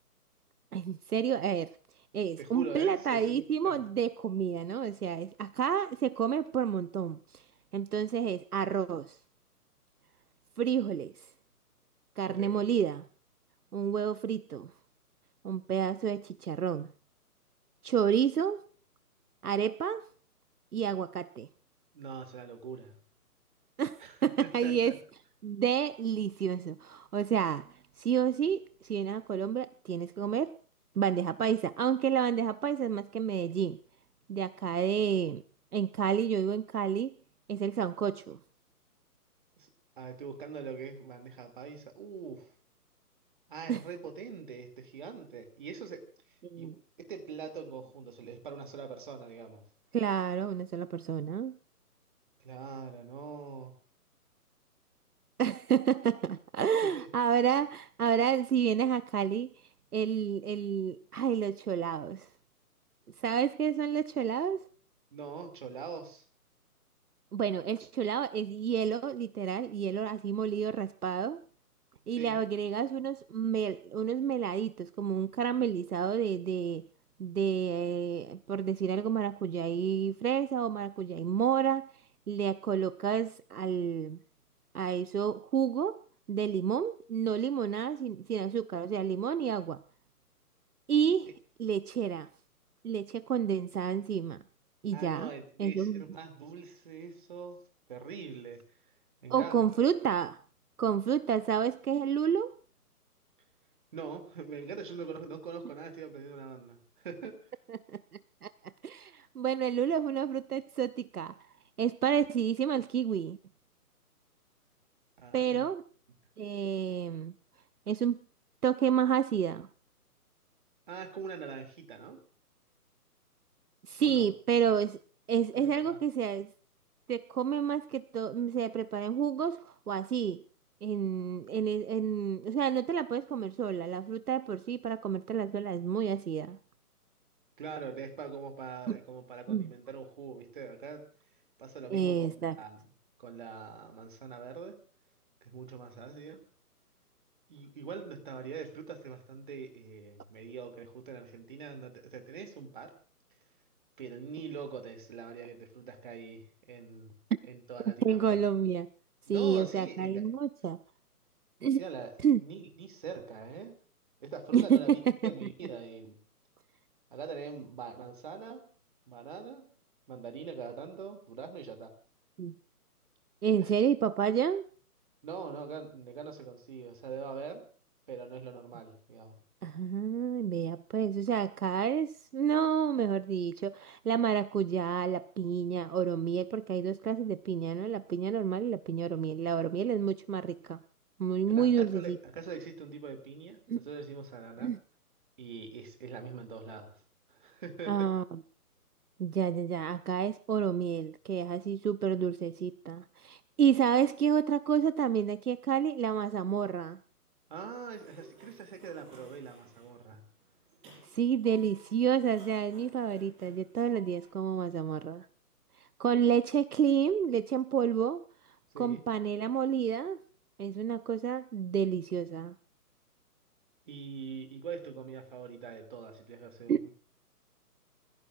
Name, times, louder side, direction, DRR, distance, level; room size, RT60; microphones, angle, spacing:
voice 1, 0.7-1.7 2.1-7.4 7.7-9.2 10.6-11.1 12.2-13.0 13.7-14.7 15.4-16.9 17.8-18.6 19.4-20.1 20.7-21.5 23.8-25.0 25.4-27.7 28.0-30.5 31.0-33.8 34.3-35.4 35.7-37.1 37.5-38.4 43.7-43.8 46.5-46.7 49.9-51.6 55.4-59.5 59.9-62.3 63.2-64.6 67.3-71.4 72.1-76.8 77.2-81.9 82.3-84.2 84.7-86.0 86.3-89.8 90.9-91.3 91.6-92.3 92.8-94.4 94.8-95.3 95.6-96.0 99.3-100.4 100.8-102.6 107.7-108.0 108.4-108.5 108.8-111.3 111.8-113.4 115.3-115.8 116.4-117.3 117.9-118.2 118.6-119.7 123.9-125.0 125.3-126.5 127.1-130.4 130.8-136.6 138.9-139.0 139.5-139.7 141.9-142.6 158.0-158.9 159.3-160.8 161.6-161.8 162.2-162.4 164.5-164.8 165.2-165.3 172.4-172.5 173.4-174.6 179.6-190.8 191.2-192.2 193.7-193.8 194.6-194.8 197.9-198.4 199.2-207.0 211.0-215.3 216.0-218.2 218.8-220.2 220.6-222.5 226.7-226.9, right 8 dB, 70° right, 14 dB, 0.9 m, -30 dB
voice 2, 2.4-3.8 12.2-12.6 21.9-23.0 24.0-25.0 39.6-39.7 40.0-42.5 43.5-49.7 52.4-53.7 56.8-57.1 65.1-66.2 72.2-72.5 94.9-97.6 97.9-98.6 99.2-99.6 103.9-107.6 115.2-115.6 120.9-122.2 124.0-124.3 125.5-126.0 137.6-141.1 141.6-142.9 143.2-144.8 145.4-146.4 147.5-153.0 154.0-157.2 157.5-158.4 159.3-160.3 161.8-163.8 164.2-166.2 167.1-168.7 169.1-169.7 170.1-171.9 173.6-173.7 175.2-177.7 178.1-179.4 191.5-194.8 195.4-197.0 197.3-198.2 207.5-210.3 218.7-219.1 223.9-226.9, right 6 dB, 30° right, 5 dB, 2.8 m, -43 dB
Sliding door, 207.8-214.3, right 3 dB, 15° right, 6.3 m, -58 dB
30.0 x 16.0 x 2.5 m, 0.40 s
hypercardioid pair, 170°, 46 cm